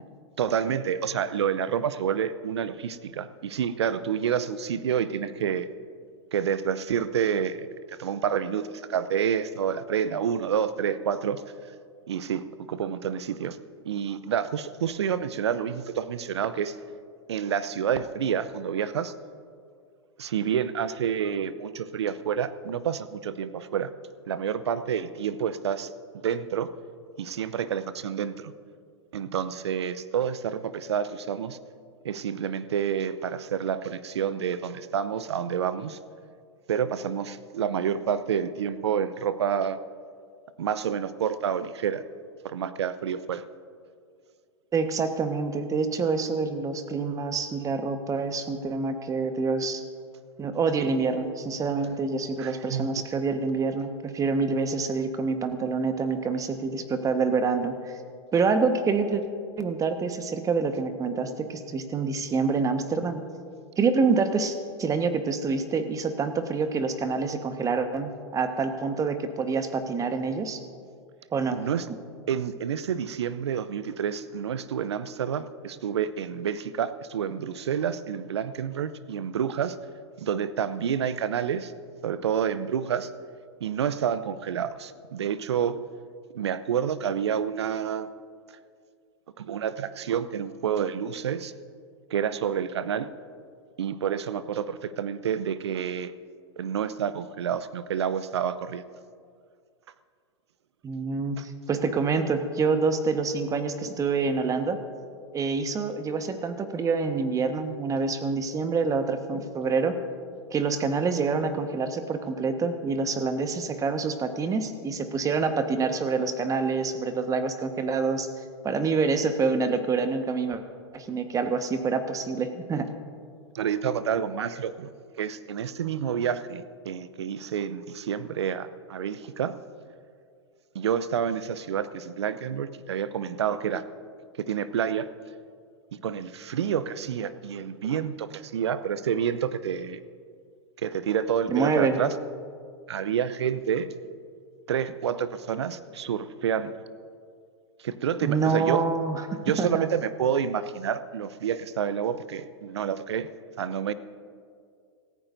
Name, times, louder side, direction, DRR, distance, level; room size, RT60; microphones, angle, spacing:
voice 1, 0.4-5.7 6.3-11.4 12.1-13.6 13.8-16.8 17.3-19.1 20.2-23.9 24.3-26.7 27.2-28.5 29.1-31.6 32.0-36.0 36.7-39.8 40.6-42.0 42.4-43.4 52.4-52.9 71.5-71.9 72.3-79.8 80.2-81.7 82.0-83.1 83.6-85.8 86.3-88.1 89.4-91.5 92.1-93.1 93.8-96.1 96.6-98.8 101.4-101.5 123.5-124.9 125.2-129.5 130.7-133.8 134.4-135.1 136.0-140.0 140.8-142.1 142.9-143.9 144.7-146.7 147.8-148.8 149.4-153.3 153.6-153.9, right 8 dB, 75° right, 14 dB, 0.7 m, -28 dB
voice 2, 44.7-49.8 50.4-57.9 58.3-59.2 59.6-63.2 63.8-70.6 71.3-71.6 100.8-104.8 105.3-110.0 110.5-118.3 118.6-120.6 120.9-122.9 141.5-142.0 148.2-149.8, right 4 dB, 25° right, 8 dB, 1.3 m, -27 dB
26.0 x 14.5 x 2.7 m, 2.2 s
figure-of-eight pair, 95°, 14 cm